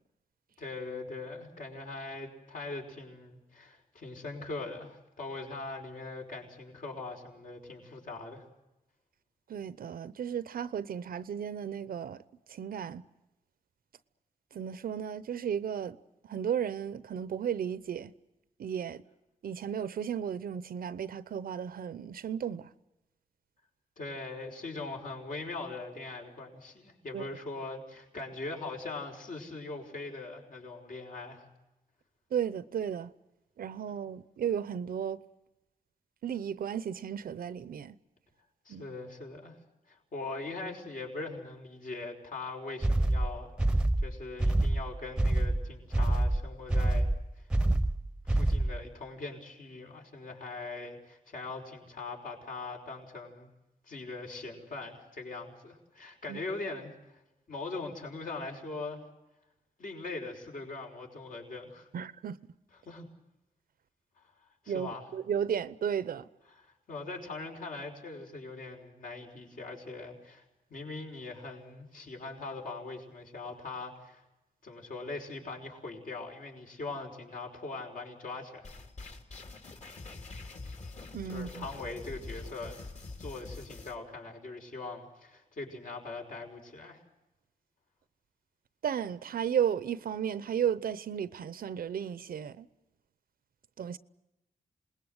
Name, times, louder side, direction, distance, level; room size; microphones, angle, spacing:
voice 1, 0.6-8.4 24.0-31.4 38.7-39.6 39.9-47.1 47.4-47.5 48.3-53.5 53.8-56.9 57.5-59.0 59.8-61.9 62.8-63.1 64.6-65.1 66.9-70.4 70.7-74.2 74.6-78.7 81.3-82.8 83.2-87.0, left 3 dB, 70° left, 5.3 m, -41 dB
voice 2, 9.5-12.2 12.5-13.0 14.5-16.0 16.2-18.1 18.6-19.0 19.4-22.7 27.1-27.3 32.3-33.1 33.6-35.2 36.2-38.0 38.7-38.9 56.3-56.4 61.9-62.4 64.7-66.3 81.1-81.7 88.8-92.7 93.8-94.0, right 8 dB, 85° right, 0.8 m, -34 dB
monster galloping, 42.8-48.9, right 1 dB, 5° right, 0.9 m, -27 dB
sound 1, 78.6-83.9, left 3 dB, 50° left, 3.2 m, -45 dB
27.5 x 20.5 x 8.0 m
wide cardioid pair, 110°, 15 cm